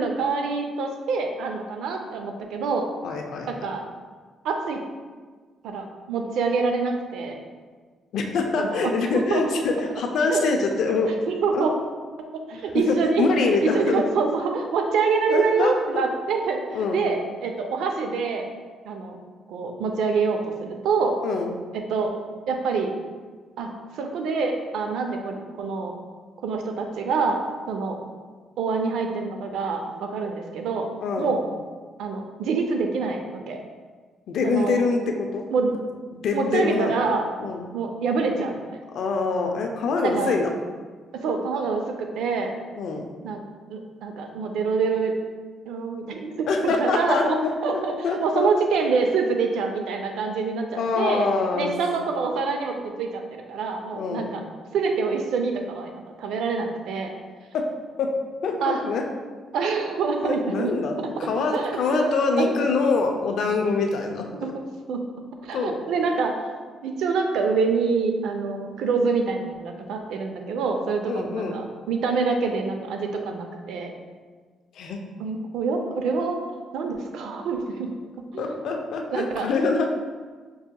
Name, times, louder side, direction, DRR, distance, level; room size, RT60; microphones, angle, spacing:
voice 1, 0.0-2.9 3.5-3.8 4.4-4.8 5.6-7.4 8.6-9.0 9.3-9.4 10.3-10.4 11.3-11.7 12.5-13.3 13.6-16.6 16.9-18.5 18.9-19.2 19.5-21.2 21.7-22.1 22.5-22.9 23.6-23.7 24.0-25.9 26.4-27.4 27.7-28.0 28.6-30.9 31.2-31.4 32.0-33.6 34.4-34.8 35.5-35.8 36.3-37.2 37.7-38.8 40.0-40.3 41.1-42.5 43.2-43.4 43.7-45.2 45.7-47.9 48.2-51.3 51.5-54.4 54.7-55.9 56.2-57.1 58.6-58.8 59.5-60.7 61.5-62.6 64.4-64.6 64.9-65.0 65.4-66.5 66.8-73.9 75.2-76.4 76.7-77.9 78.3-78.7 79.1-79.5, right 4 dB, 85° right, 4 dB, 0.4 m, -26 dB
voice 2, 3.0-3.7 8.1-11.1 11.5-11.7 12.5-14.0 15.3-16.0 16.7-17.0 21.2-21.5 31.0-31.3 34.3-35.5 36.1-37.0 37.4-37.7 38.9-40.5 42.8-43.1 46.5-48.5 50.8-51.7 53.9-54.3 58.0-58.1 58.4-59.0 60.2-64.5 65.5-65.8 71.1-71.6 74.8-75.0 78.4-79.8, left 4 dB, 75° left, 3 dB, 0.5 m, -25 dB
5.4 x 2.7 x 2.2 m, 1.4 s
cardioid pair, 90°, 0 cm